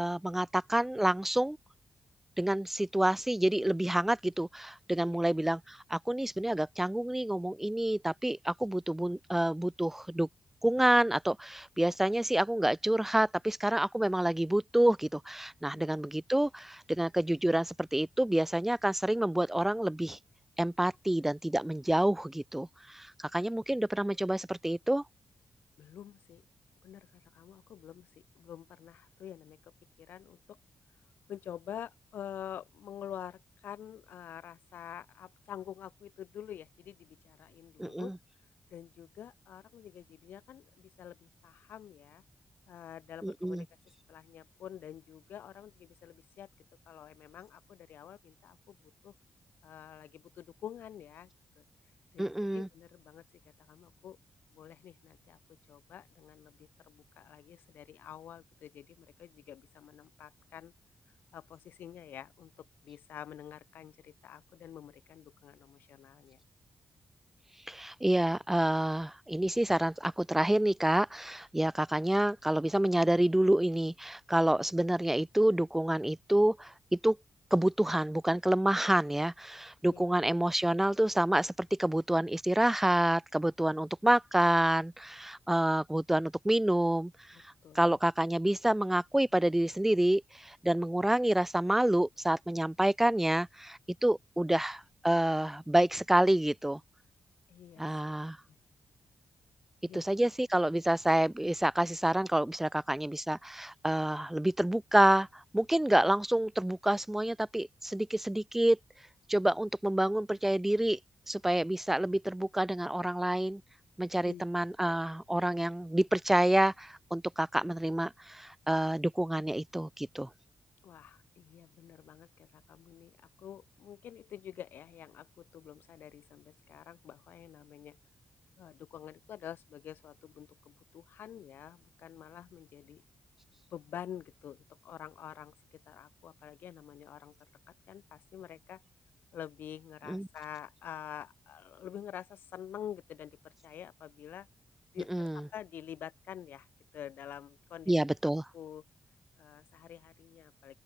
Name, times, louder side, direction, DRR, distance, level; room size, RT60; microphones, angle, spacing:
voice 1, 0.0-1.6 2.4-10.3 10.6-20.2 20.6-25.0 37.8-38.2 43.2-43.6 52.2-52.7 67.7-77.2 77.5-87.1 87.7-96.8 97.8-98.4 99.9-108.8 109.3-111.0 111.3-113.6 114.0-120.3 140.1-140.3 145.1-145.4 147.9-148.5, right 1 dB, 10° right, 0.6 m, -28 dB
voice 2, 25.8-26.4 26.8-29.7 30.0-30.6 31.3-38.1 38.7-42.2 42.7-43.7 44.1-46.5 46.9-49.1 49.6-51.3 51.6-51.7 52.1-53.2 53.6-54.2 54.5-55.4 55.7-60.7 61.3-66.4 79.9-80.0 87.3-88.0 97.5-97.9 99.9-100.0 114.2-114.4 120.8-128.0 128.6-133.0 133.7-137.3 137.7-138.8 139.3-144.5 144.9-146.7 146.9-147.9 148.5-148.8 149.4-150.7, left 10 dB, 90° left, 3.3 m, -47 dB
open air
cardioid pair, 95°, 3 cm